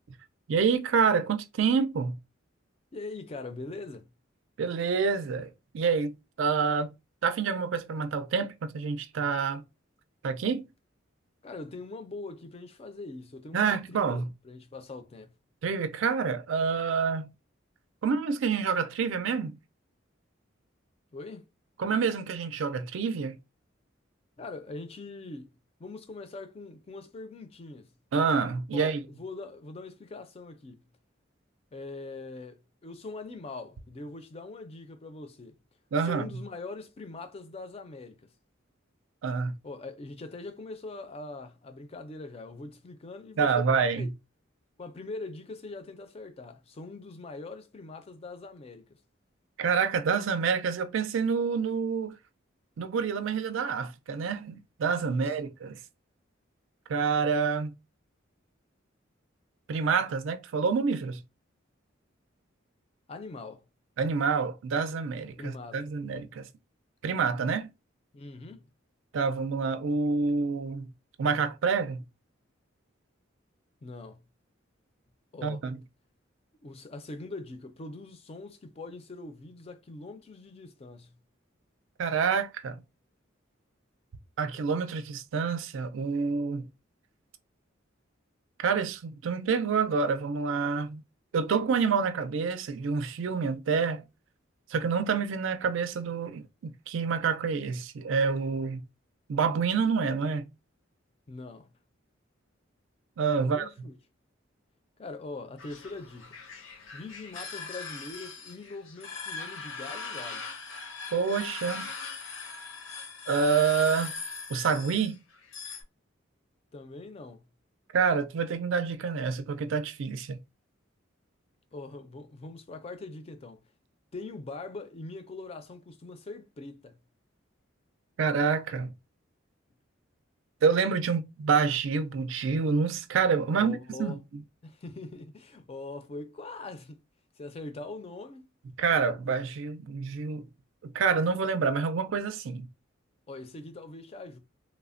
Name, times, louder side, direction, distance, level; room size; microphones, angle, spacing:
voice 1, 0.5-2.2 4.6-6.9 7.2-9.6 10.2-10.7 13.5-14.3 15.6-17.3 18.0-19.6 21.8-23.4 28.1-29.0 35.9-36.3 39.2-39.5 43.4-44.1 49.6-52.1 52.8-55.8 56.9-57.8 59.7-61.2 64.0-66.5 67.0-67.7 69.1-70.9 71.2-72.0 75.4-75.8 82.0-82.8 84.4-86.7 88.6-91.0 91.3-94.0 94.7-98.8 99.3-100.5 103.2-103.7 111.1-111.9 113.3-114.1 114.5-115.2 117.9-120.4 128.2-128.9 130.6-134.4 138.8-140.4 140.8-142.7, right 5 dB, 75° right, 0.4 m, -27 dB
voice 2, 2.9-4.1 11.4-15.3 21.1-21.4 24.4-25.5 25.8-27.9 28.7-30.8 31.7-35.6 36.0-38.3 39.6-43.7 44.0-44.1 44.8-48.9 55.1-55.5 63.1-63.6 65.4-65.9 68.1-68.7 73.8-74.2 75.3-75.7 76.6-81.2 101.3-101.7 103.4-104.0 105.0-106.4 106.9-110.5 116.7-117.4 121.7-123.6 124.1-127.0 133.5-134.2 134.6-137.0 137.4-138.5 143.3-144.4, left 3 dB, 30° left, 0.4 m, -42 dB
sound 1, 105.6-115.8, left 4 dB, 80° left, 0.7 m, -40 dB
3.2 x 2.0 x 2.4 m
head